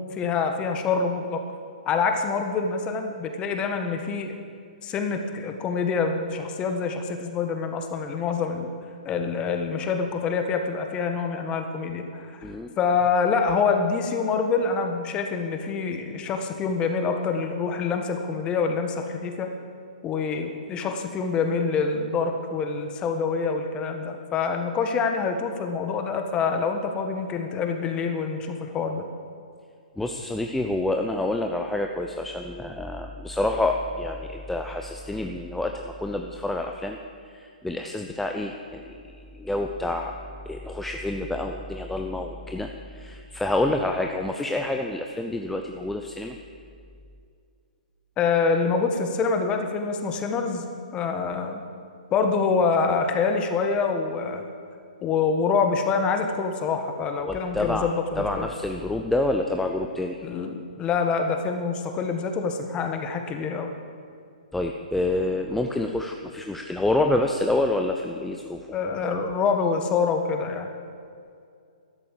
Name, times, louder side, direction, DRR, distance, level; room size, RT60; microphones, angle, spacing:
voice 1, 0.0-1.4 1.9-4.4 4.8-8.7 9.0-19.5 20.0-29.0 48.2-50.6 50.9-51.6 52.1-54.4 55.0-58.5 60.2-63.7 68.7-70.7, left 5 dB, 20° left, 5 dB, 1.5 m, -26 dB
voice 2, 30.0-37.0 37.3-40.1 40.4-46.4 57.2-57.9 58.2-60.2 64.5-68.7, left 2 dB, 5° left, 3 dB, 0.7 m, -28 dB
13.0 x 11.0 x 7.6 m, 2.3 s
figure-of-eight pair, 130°, 5 cm